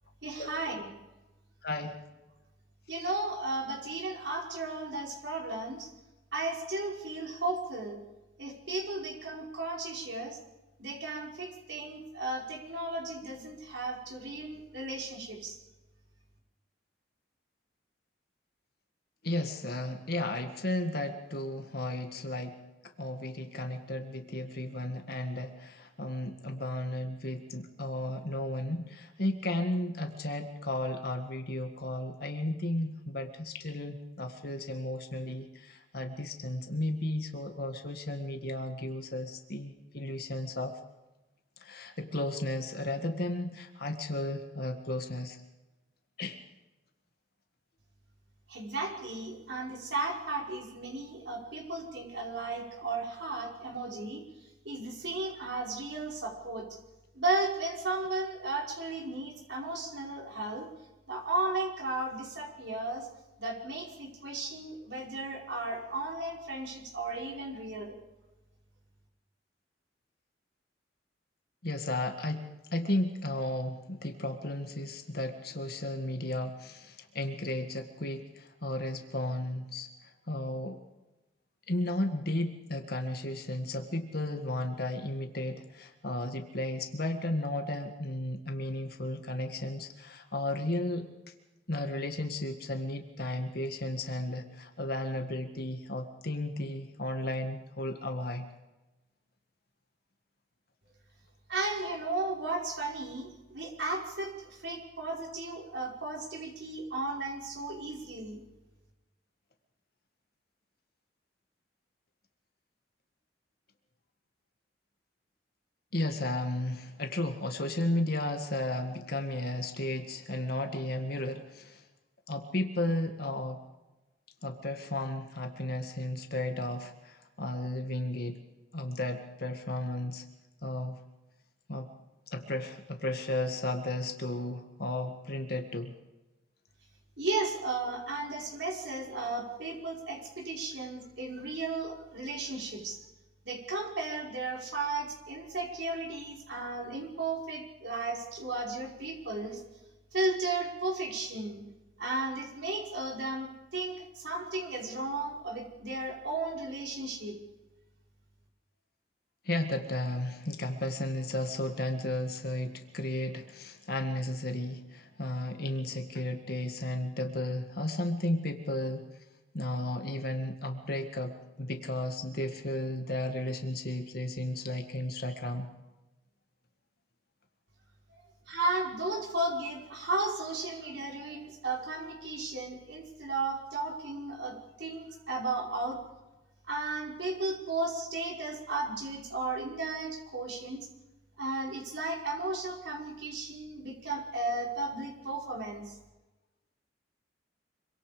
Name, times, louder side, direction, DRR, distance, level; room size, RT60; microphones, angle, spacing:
voice 1, 0.2-0.9 2.9-5.9 6.3-8.0 8.4-10.4 10.8-15.6 48.5-54.2 54.7-56.8 57.2-60.7 61.1-63.1 63.4-67.9 101.5-108.4 137.2-143.0 143.5-149.6 150.1-151.6 152.0-157.4 178.5-186.0 186.7-190.9 191.4-196.0, right 2 dB, 75° right, 0 dB, 5.2 m, -34 dB
voice 2, 1.6-2.0 19.2-22.6 23.0-40.7 41.6-45.4 46.2-46.4 71.6-79.9 80.3-80.8 81.7-91.1 91.7-98.4 115.9-121.8 122.3-123.6 124.4-128.4 128.7-130.2 130.6-131.0 131.7-131.9 132.3-135.9 159.5-169.1 169.5-175.7, left 1 dB, 60° left, 5 dB, 1.9 m, -34 dB
26.0 x 24.5 x 5.1 m, 1.1 s
head